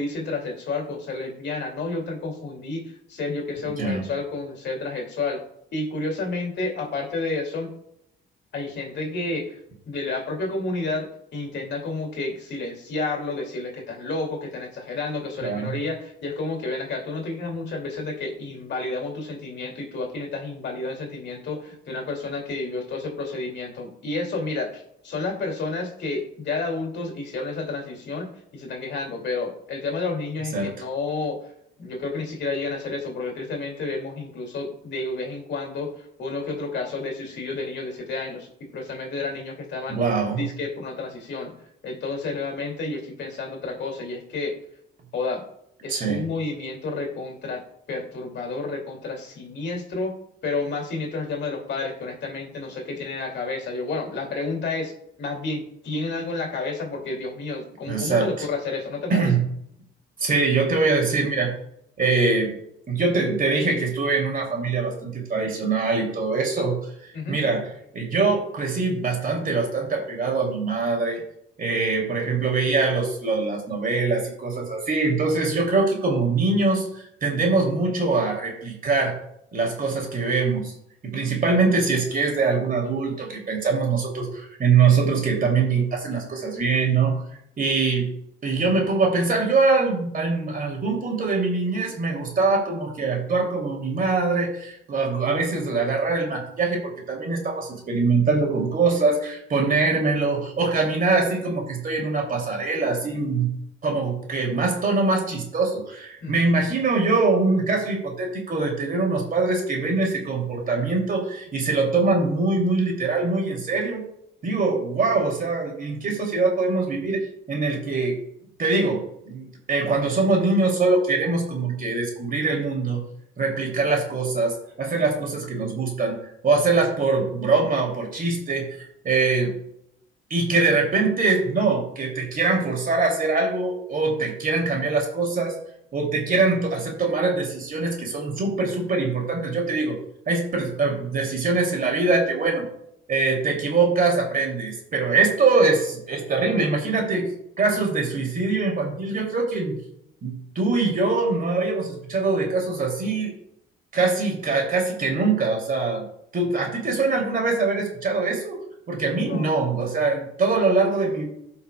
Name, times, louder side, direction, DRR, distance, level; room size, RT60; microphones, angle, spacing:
voice 1, 0.0-5.4 5.7-7.7 8.5-9.6 9.9-28.3 28.5-31.4 31.8-40.0 40.3-44.6 45.1-45.4 45.8-50.1 50.4-54.9 55.2-59.3 67.1-67.4 106.2-106.5 159.1-159.5, left 3 dB, 60° left, 2 dB, 2.6 m, -30 dB
voice 2, 15.4-15.7 30.5-30.7 39.9-40.4 45.9-46.2 57.9-58.5 59.1-59.4 60.2-61.5 62.0-62.6 62.9-66.8 67.3-67.6 67.9-71.2 71.6-79.1 79.5-80.7 81.0-87.2 87.6-88.1 88.4-103.5 103.8-114.0 114.4-118.2 118.6-123.0 123.4-126.2 126.4-128.7 129.0-129.6 130.3-135.5 135.9-140.0 140.3-142.7 143.1-147.3 147.6-149.8 150.2-153.3 153.9-156.0 156.3-158.6 158.9-161.2, right 3 dB, 45° right, 0 dB, 2.8 m, -23 dB
16.5 x 5.7 x 2.3 m, 0.75 s
cardioid pair, 90°, 20 cm